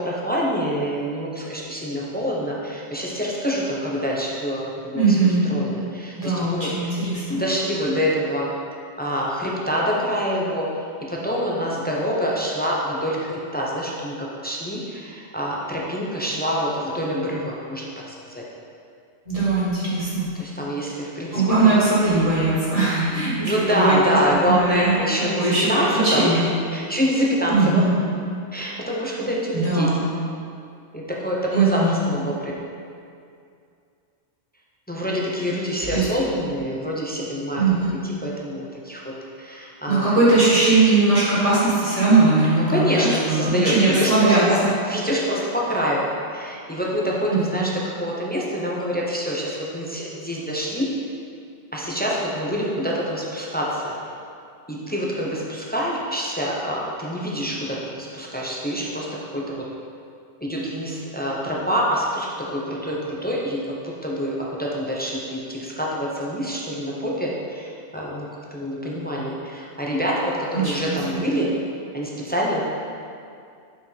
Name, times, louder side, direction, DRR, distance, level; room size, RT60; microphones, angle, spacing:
voice 1, 0.0-6.7 7.3-8.5 9.0-10.7 11.0-18.4 20.3-21.8 23.4-26.5 26.7-27.8 28.5-29.9 30.9-32.5 34.9-37.7 38.0-40.2 42.7-44.6 44.9-46.0 46.3-47.7 48.0-50.9 51.7-53.9 54.7-59.1 59.3-59.6 60.4-71.5 71.9-72.6, equal, 10° left, -4 dB, 0.5 m, -26 dB
voice 2, 4.9-5.4 6.1-7.4 19.2-20.3 21.3-24.2 24.4-24.9 25.3-25.7 26.0-26.4 27.5-27.9 29.5-30.0 31.5-31.9 35.9-36.0 37.6-37.9 39.9-44.7 47.3-47.7 70.5-71.2, right 3 dB, 30° right, -9 dB, 1.7 m, -19 dB
6.7 x 4.4 x 3.9 m, 2.4 s
omnidirectional pair, 1.3 m